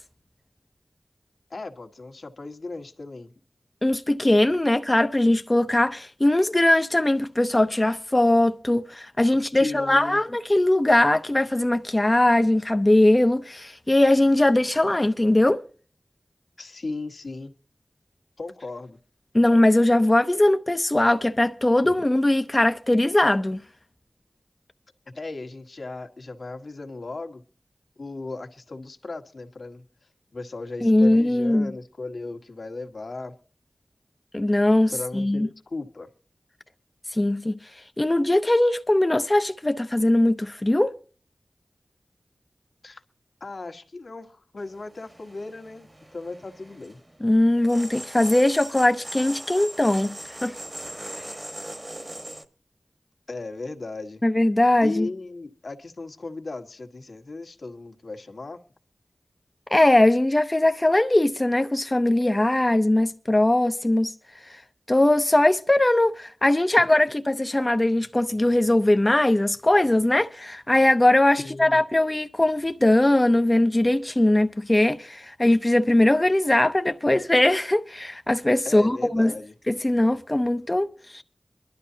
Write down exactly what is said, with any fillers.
É, pode ser uns chapéus grandes também. Uns pequenos, né? Claro, pra gente colocar. E uns grandes também pro pessoal tirar foto. A gente deixa lá Sim. naquele lugar que vai fazer maquiagem, cabelo. E aí a gente já deixa lá, entendeu? Sim, sim, concordo. Não, mas eu já vou avisando o pessoal que é pra todo mundo ir caracterizado. É, e a gente já, já vai avisando logo o, a questão dos pratos, né? Para o pessoal já ir se Sim. planejando, escolher o que vai levar, Não, para não ter sim. desculpa. Sim, sim. E no dia que a gente combinou, você acha que vai estar fazendo muito frio? Ah, acho que não, mas vai ter a fogueira, né? Então vai estar tudo bem. Hum, vamos ter que fazer chocolate quente quentão. É verdade. Não é verdade? E a questão dos convidados, você já tem certeza de todo mundo que vai chamar? É, a gente já fez aquela lista, né, com os familiares mais próximos. Tô só esperando. A gente agora aqui com essa chamada a gente conseguiu resolver mais as coisas, né? Aí agora eu acho que já dá Sim. pra eu ir convidando, vendo direitinho, né? Porque a gente precisa primeiro organizar pra depois ver as É pessoas, verdade. porque senão fica muito.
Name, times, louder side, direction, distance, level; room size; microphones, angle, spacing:
voice 1, 1.5-3.3 9.5-10.2 16.6-17.5 18.4-19.0 21.8-21.9 25.1-27.4 28.0-29.8 30.3-33.3 34.9-36.1 42.8-43.0 43.4-47.0 53.3-54.2 54.8-58.6 71.4-71.8 78.6-79.5, left 3 dB, 75° left, 1.5 m, -36 dB
voice 2, 3.8-15.6 19.3-23.6 30.8-31.7 34.3-35.5 37.1-37.6 38.0-40.9 47.2-50.1 50.4-50.5 51.2-51.3 54.2-55.1 59.7-64.1 64.9-79.3 79.7-80.9 81.1-81.2, left 1 dB, 25° left, 0.7 m, -20 dB
sound 1, 44.6-52.4, right 1 dB, 25° right, 1.4 m, -40 dB
23.0 x 12.0 x 2.8 m
wide cardioid pair, 50°, 0 cm